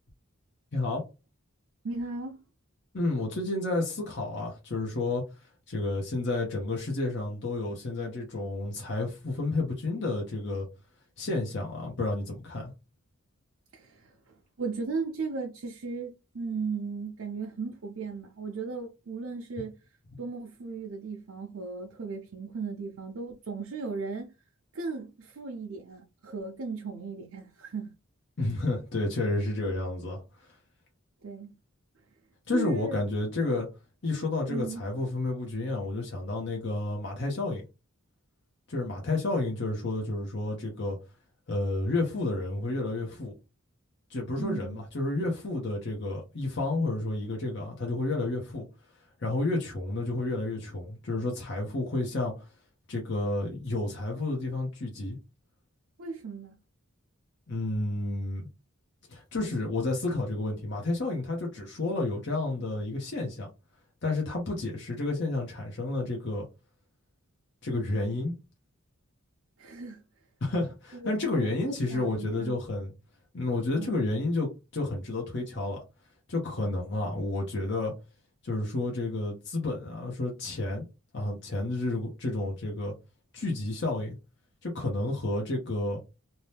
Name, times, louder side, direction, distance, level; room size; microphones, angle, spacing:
voice 1, 0.7-1.0 2.9-5.2 5.7-10.7 11.2-12.7 28.4-30.2 32.5-33.7 34.0-37.6 38.7-41.0 41.5-43.3 44.1-48.7 49.2-52.5 52.9-55.2 57.5-58.5 59.1-63.5 64.0-66.5 67.6-68.3 70.4-72.9 73.3-75.8 76.3-77.9 78.4-80.8 81.1-82.9 83.3-84.2 84.6-86.0, left 2 dB, 50° left, 0.8 m, -30 dB
voice 2, 1.8-2.4 13.7-19.8 20.2-24.3 24.7-27.9 31.2-31.5 32.5-33.0 34.5-34.8 44.4-44.8 56.0-56.5 69.6-70.0 71.0-71.1 71.4-72.5 73.8-74.0, right 4 dB, 70° right, 0.5 m, -36 dB
2.7 x 2.2 x 3.3 m
head